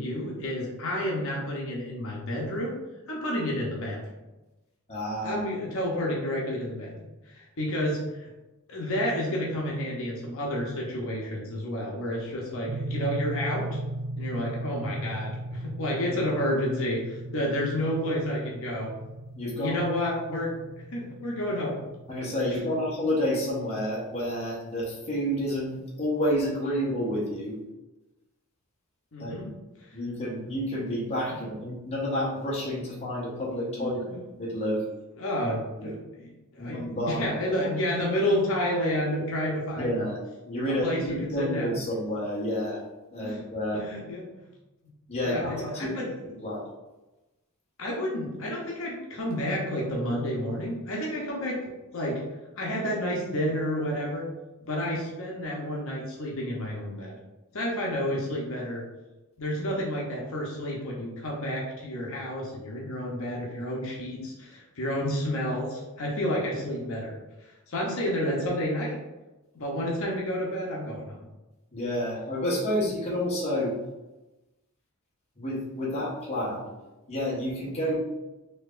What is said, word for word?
You is I am not putting it in my bedroom, I'm putting it in the bathroom. I'm Ah. be teleporting directly to the bathroom because that is gonna come in handy in some other situations as well, where it's just like, you know, you're out and you're like, "Oh my god," like, it's an emergency, that there's no place I can go. You've You gone know what? We're we're going home. I'm gonna say, you've gone on holiday somewhere where the food isn't always agreeable with you Mhm. and you can you can be back and, and none of that rushing to find a public toilet in the middle of Oh, d I Mumbai. yeah, in the yeah, in the middle of Thailand trying to find Yeah, you're a in a place you deep can sit jungle down. somewhere, yeah, and uh, Yeah. yeah, Yeah, that's I actually a but good plan. I wouldn't I don't think I'd come back, like, the Monday morning. I think I come back, like, I had that nice dinner or whatever, but I spend that one night sleeping in my own bed. So I find I always sleep better. There's nothing like that first sleep when you come back to your house and you're in your own bed with your own sheets, with your own smells. I feel like I sleep better. So I'm staying there that Sunday night, but when it's time to go to bed, I'm going home. Yeah, I I suppose you can also with with that plan, yeah, you can go.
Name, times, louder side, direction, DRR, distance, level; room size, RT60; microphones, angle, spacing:
voice 1, 0.0-2.8 3.1-4.0 5.2-8.3 8.7-13.7 14.1-18.9 19.6-21.8 22.5-22.6 29.1-29.5 29.8-29.9 31.3-31.5 33.8-34.2 34.6-34.8 35.2-39.9 40.6-41.7 43.2-43.4 43.7-44.2 44.8-44.9 45.2-46.1 47.8-52.2 52.6-54.3 54.6-57.2 57.5-58.8 59.4-67.2 67.4-69.0 69.5-71.2, left 1 dB, 65° left, -3 dB, 0.7 m, -30 dB
voice 2, 4.9-5.4 19.4-19.8 22.1-27.6 29.2-29.5 29.9-34.1 34.3-34.8 35.8-35.9 36.6-37.3 39.8-40.2 40.5-42.8 43.1-43.8 45.1-45.9 46.2-46.6 71.7-73.8 75.4-76.7 77.1-78.0, equal, 30° left, -5 dB, 0.9 m, -29 dB
sound 1, 12.7-22.4, right 1 dB, 40° right, 0.3 m, -37 dB
4.2 x 2.8 x 2.4 m, 1.1 s
head